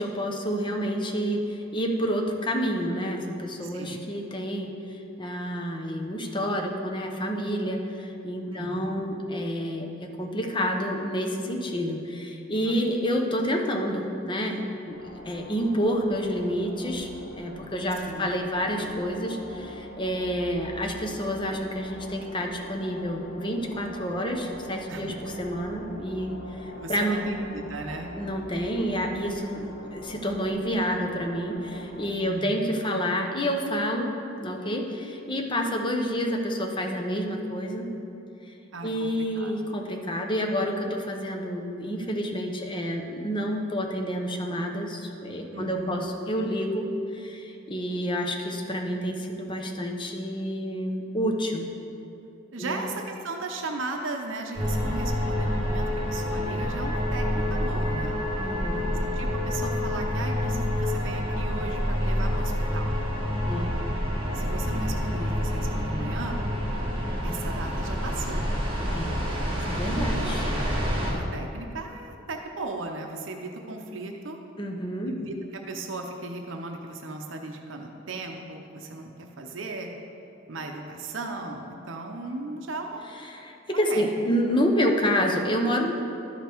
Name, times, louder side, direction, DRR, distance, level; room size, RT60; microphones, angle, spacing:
voice 1, 0.0-14.9 15.2-27.4 28.2-34.1 34.4-37.9 38.5-38.6 38.8-51.7 52.6-52.8 58.4-58.9 63.5-63.7 68.8-69.2 69.7-70.6 74.6-75.2 83.2-85.9, equal, 25° left, 2 dB, 0.7 m, -29 dB
voice 2, 3.6-4.0 8.5-9.1 12.6-12.8 18.1-18.3 24.9-25.3 26.8-28.1 32.2-32.8 38.7-39.5 45.5-46.0 52.5-58.1 58.9-62.9 64.3-66.4 67.2-68.4 71.1-74.4 75.0-75.3 75.7-79.9 80.5-83.0 83.7-84.0, right 3 dB, 65° right, 3 dB, 0.7 m, -37 dB
sound 1, 14.9-32.0, equal, 50° left, 1.9 m, -43 dB
sound 2, 54.6-71.1, equal, 25° right, 1.7 m, -27 dB
12.0 x 5.2 x 4.5 m, 2.8 s
head